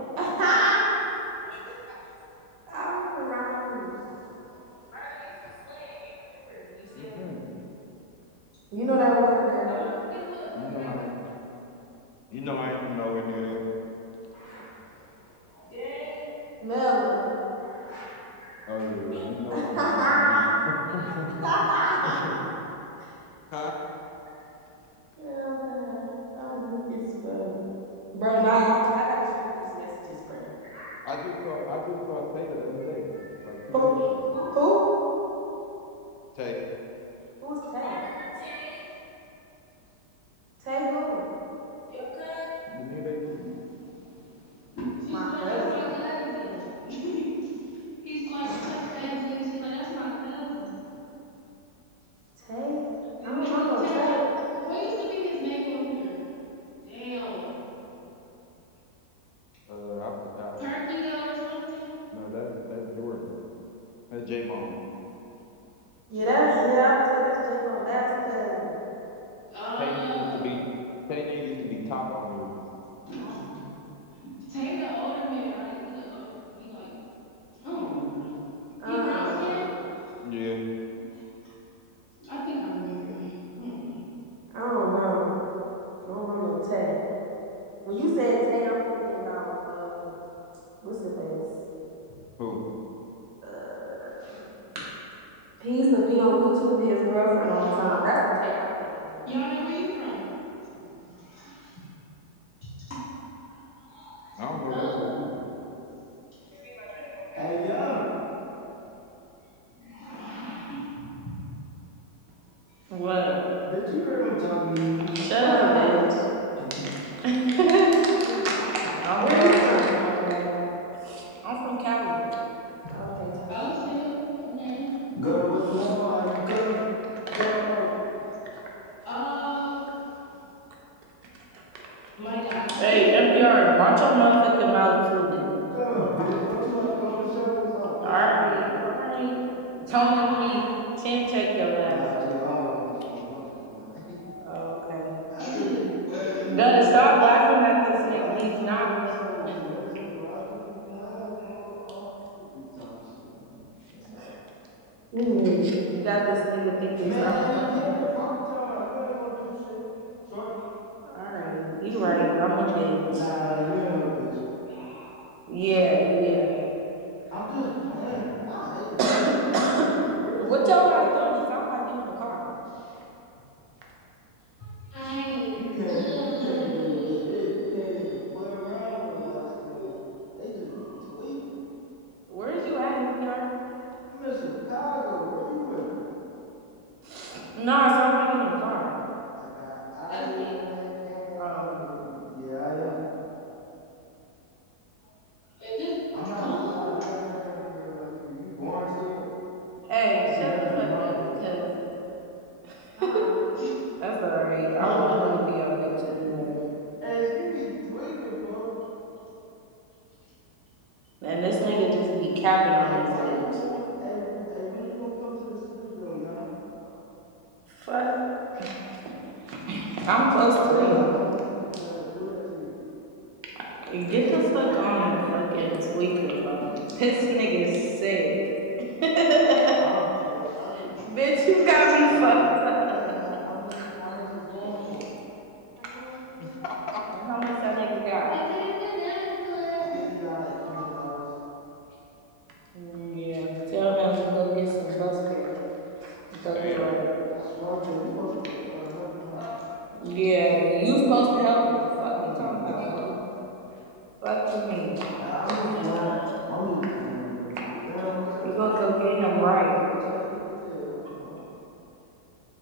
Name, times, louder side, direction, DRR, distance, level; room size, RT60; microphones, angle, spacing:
voice 1, 0.2-0.8 1.7-1.8 2.7-3.9 8.7-9.7 16.6-17.4 19.5-20.5 21.4-22.4 25.2-26.1 26.3-27.5 28.1-30.5 33.7-33.9 34.5-34.8 37.4-37.9 40.6-41.2 45.1-45.8 48.4-48.6 52.4-52.9 53.2-54.2 66.1-68.7 73.2-73.3 78.8-79.6 84.5-85.4 86.0-87.0 87.9-90.2 90.8-91.4 93.4-94.4 95.6-99.3 115.4-116.1 118.2-118.5 119.2-119.9 122.9-123.5 148.4-148.6 155.1-155.7 203.0-203.3 204.8-205.1 235.8-236.5, right 1 dB, 60° right, -5 dB, 1.1 m, -25 dB
voice 2, 4.0-4.6 6.8-6.9 14.3-15.0 15.5-15.7 16.2-16.3 17.5-18.7 25.3-25.4 26.5-26.6 28.4-28.5 30.6-31.2 33.1-33.6 34.3-34.5 106.5-108.1 113.6-115.1 125.1-126.8 127.3-127.9 135.7-138.9 139.3-139.4 141.8-144.2 145.3-147.0 148.0-154.3 156.5-159.8 160.2-160.7 163.1-164.4 164.7-165.1 166.4-166.7 167.3-170.9 175.5-179.9 180.3-181.5 184.1-185.9 189.4-193.0 196.1-199.3 200.4-201.3 204.8-206.1 206.5-206.6 207.0-208.7 212.8-216.5 216.8-217.0 220.6-222.7 224.2-224.3 224.6-225.7 226.6-226.7 229.8-231.0 232.0-232.4 232.8-235.1 239.9-241.2 247.3-249.4 251.9-252.9 255.1-256.1 256.5-258.6 259.7-261.4, equal, 30° left, -11 dB, 1.1 m, -31 dB
voice 3, 4.8-7.2 9.7-11.1 15.7-16.3 19.1-19.3 20.9-21.5 34.3-34.5 37.6-38.8 41.9-42.5 43.2-43.3 43.6-47.8 48.0-50.7 53.2-54.2 54.6-56.2 56.8-57.6 60.6-61.9 66.1-66.6 69.5-70.5 73.0-73.6 74.2-76.9 77.6-78.3 78.8-79.6 81.1-81.2 82.2-84.0 97.4-98.0 99.3-100.2 101.1-101.8 102.6-102.9 103.5-105.2 109.8-111.4 116.5-117.1 122.8-123.1 123.5-125.1 129.0-130.5 132.2-133.1 139.9-141.3 144.2-144.4 145.4-145.8 146.1-146.8 161.9-162.2 172.7-173.0 174.6-178.8 179.2-179.3 179.7-179.8 190.1-190.6 195.6-196.0 196.4-196.9 203.6-203.8 211.6-211.8 229.9-230.1 230.4-230.6 234.5-235.0 236.6-237.1 238.2-241.1 242.5-242.6 242.9-243.1 249.3-250.2 252.8-253.4 253.7-253.8 255.4-256.5 257.9-258.1 258.6-259.5, equal, 45° left, -13 dB, 1.6 m, -34 dB
voice 4, 6.9-7.4 10.6-11.2 12.3-13.7 18.7-21.6 22.0-22.5 23.5-23.8 31.0-33.1 33.4-34.2 36.3-36.6 42.7-43.4 52.4-52.5 59.7-60.6 62.1-63.4 64.1-64.8 69.8-70.6 71.1-72.5 80.2-80.6 92.4-92.6 104.4-105.5 106.4-106.5 115.5-115.6 135.9-136.3 195.0-195.1 224.0-224.3 236.4-237.0 246.4-246.9, left 3 dB, 85° left, 0 dB, 1.3 m, -33 dB
voice 5, 112.9-113.4 115.1-116.0 117.2-120.7 121.0-122.2 127.3-127.4 132.8-135.6 138.0-139.5 139.8-140.6 141.0-142.0 144.4-145.1 146.4-149.7 154.1-154.3 155.9-157.8 161.0-163.0 165.5-166.6 169.0-169.9 170.4-172.5 182.3-183.4 187.0-189.0 191.4-191.8 199.9-201.9 202.6-203.3 204.0-206.6 211.2-213.4 217.8-218.1 218.6-218.7 219.0-219.1 219.5-221.0 223.9-226.7 227.0-228.3 229.0-229.8 230.8-232.9 233.8-233.9 237.2-238.3 242.7-245.5 246.0-247.1 250.0-253.2 254.2-255.1 258.4-259.8, right 2 dB, 80° right, -2 dB, 1.3 m, -23 dB
4.1 x 3.6 x 2.8 m, 2.9 s
omnidirectional pair, 1.9 m